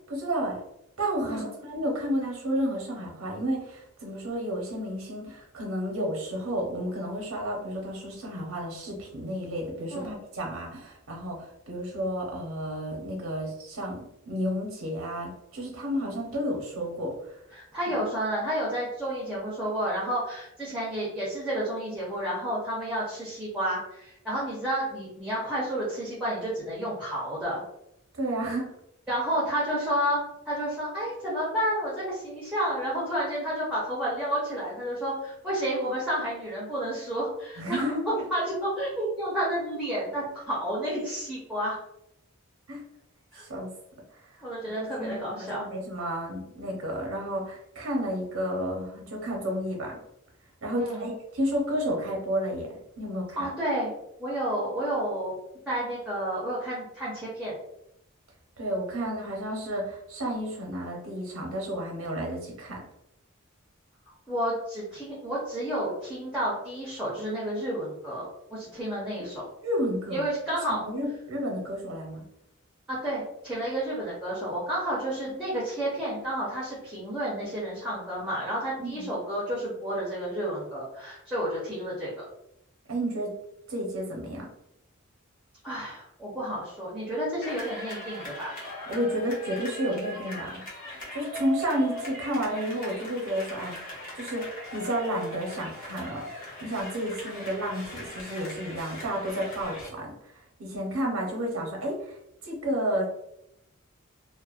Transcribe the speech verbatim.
不知道哎，但我好像从来没有看过他说任何上海话，因为怎么说，有一些明星可能有时候我们可能会刷到，比如说他说上海话的视频那一类的，比如说Papi酱啊，然后比如说呃那个像倪虹洁啊，就是他们好像都有说过。他有说的，他有在综艺节目说过，然后之前也也是这个综艺节目，然后他们要吃西瓜，然后你知道你你要快速的吃西瓜，你就只能用刨的。对啊。然后他就说，他就说，哎，怎么办？我这个形象。然后突然间他就把头发撩起来，他就说，不行，我们上海女人不能说。然后他就用他的脸在刨那个西瓜，笑死了。我都觉得特别的搞笑。没什么那个，然后看了一个就看综艺吧，然后哎，听说歌手开播了耶，你有没有看？哦，对，我有，我有在那个，我有看看切片。对，我看好像是单依纯拿了第一场，但是我还没有来得及看。我只听，我只有听到第一首，就是那个日文歌，我只听了那一首。日文歌。因为刚好日日本的歌手来吗？啊，对，请了一个日本的歌手，我刚好就是那个切片，刚好他是评论那些人唱歌嘛，然后他第一首歌就是播的这个日文歌，所以我就听了这个。哎，你觉得这一届怎么样？哎。我不好说，你觉得这些有点内定的吧？我觉得绝对是有内定的，就是从上一季看完了以后，我就会觉得说，哎，就是比较懒得想看了。你想这一次那个浪姐其实也是一样，大家都在抱团。以前看吧就会讲说，哎，这个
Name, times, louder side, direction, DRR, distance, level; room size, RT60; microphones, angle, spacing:
voice 1, 0.1-0.6 1.0-17.2 17.9-18.0 28.1-28.7 37.6-38.0 42.7-42.8 43.4-43.7 44.8-50.0 50.6-52.7 53.0-53.5 58.6-62.8 69.6-70.3 70.7-72.2 78.8-79.1 82.9-83.3 83.7-84.5 88.9-90.6 91.1-100.1 100.6-102.1 102.4-103.1, equal, 85° right, -1 dB, 0.8 m, -31 dB
voice 2, 17.5-27.6 29.1-41.8 43.3-43.4 44.4-45.6 50.8-51.1 53.4-53.9 54.2-55.3 55.7-57.5 64.3-68.2 68.5-69.4 70.1-70.8 72.9-82.1 85.6-88.5, right 1 dB, 5° right, -7 dB, 0.6 m, -31 dB
sound 1, 87.4-99.9, left 1 dB, 40° left, 0.7 m, -40 dB
2.4 x 2.1 x 2.4 m, 0.80 s
head